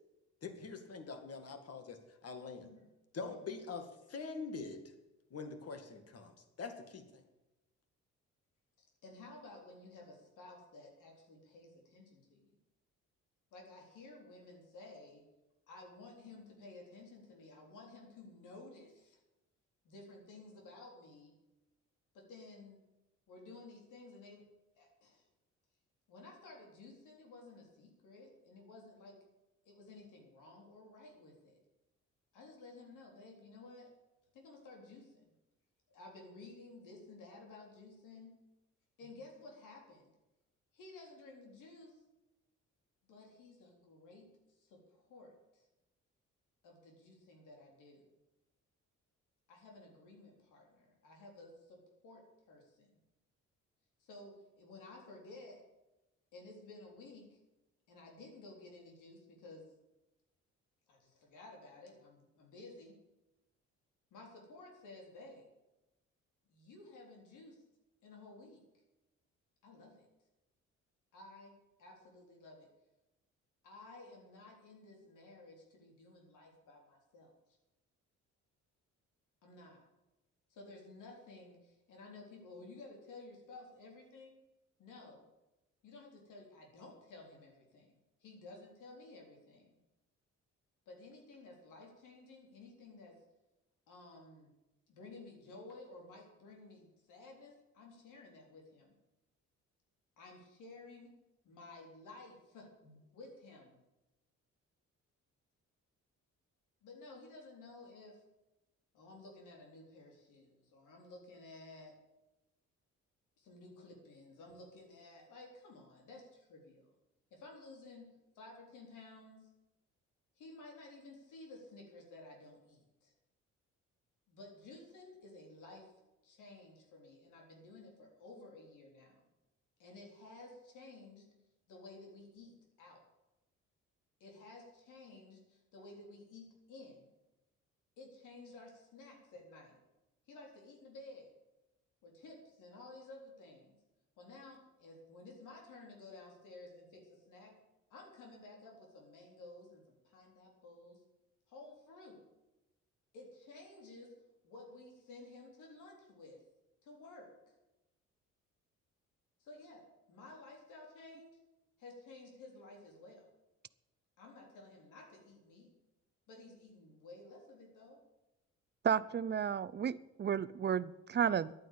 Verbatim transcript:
Here's the thing, Doctor Melton, I apologize, I land. Don't be offended when the question comes. That's the key thing. And how about when you have a spouse that actually pays attention to you? Like I hear women say, I want him to pay attention to me. I want him to notice different things about me. But then we're doing these things and they, when I started juicing, it wasn't a secret and it wasn't like it was anything wrong or right with it. I just let him know, babe, you know what? I think I'm gonna start juicing. I've been reading this and that about juicing. And guess what happened? He doesn't drink the juice, but he's a great support of the juicing that I do. I have an agreement partner. I have a support person. So when I forget, and it's been a week, and I didn't go get any juice because I just forgot about it, I'm, I'm busy, my support says, babe, you haven't juiced in a whole week. I love it. I absolutely love it. I am not in this marriage to be doing life by myself. I'm not. So there's nothing, and I know people, oh, you got to tell your spouse everything. No, you don't have to tell, I don't tell him everything. He doesn't tell me everything. But anything that's life-changing, anything that's um, bringing me joy or might bring me sadness, I'm sharing that with him. I'm sharing my life with him. But no, he doesn't know if, oh, I'm looking at a new pair of shoes, or I'm looking at some new clip-ins. I'm looking at, like, come on, that's trivial. If I'm losing five or ten pounds, he might not even see the Snickers that I don't eat. But juicing is a life change for me, and I've been doing it for over a year now. And it has changed the way that we eat out. It has changed the way that we eat in. It changed our snacks at night. He likes to eat in the bed with chips and all these other things. Well, now, if, when it's my turn to go downstairs and fix a snack, I'm coming back up with some mangoes and some pineapples, whole fruit. It changes what we send him to lunch with, to work. So yeah, my lifestyle change has changed his life as well. I'm not telling him not to eat meat, but he's eating way less of it though. Doctor Mel, we, we're, we're kind of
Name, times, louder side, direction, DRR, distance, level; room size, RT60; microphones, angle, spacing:
voice 1, 0.4-2.7 3.1-4.9 5.3-7.2, left 4 dB, 55° left, 7 dB, 2.1 m, -44 dB
voice 2, 9.0-12.6 13.5-15.2 15.7-19.2 19.8-21.3 22.1-22.8 23.3-24.4 24.8-25.2 26.1-29.2 29.7-31.6 32.3-33.9 34.3-35.3 35.9-38.3 39.0-40.1 40.7-42.0 43.0-45.7 46.6-48.1 49.5-53.0 54.0-55.6 56.3-57.4 57.9-59.7 60.9-63.0 64.1-65.5 66.5-67.6 68.0-68.6 69.6-70.1 71.1-72.7 73.6-77.3 79.4-79.9 80.5-84.4 84.8-85.3 85.8-87.9 88.2-89.8 90.9-93.2 93.9-94.5 94.9-99.0 100.2-101.1 101.4-103.8 106.8-108.2 108.9-112.0 113.4-116.9 117.3-118.1 118.4-119.5 120.4-123.1 124.3-125.9 126.2-129.2 129.8-131.3 131.7-133.0 134.2-137.1 138.0-139.8 140.3-141.3 142.0-143.8 144.2-147.5 147.9-151.0 151.5-152.2 153.1-154.1 154.4-156.4 156.8-157.6 159.4-161.4 161.8-163.3 164.2-165.7 166.3-168.0, left 2 dB, 85° left, 0 dB, 3.9 m, -54 dB
voice 3, 168.8-171.6, right 8 dB, 35° right, 17 dB, 0.6 m, -33 dB
11.5 x 9.2 x 8.6 m, 0.98 s
cardioid pair, 90°, 30 cm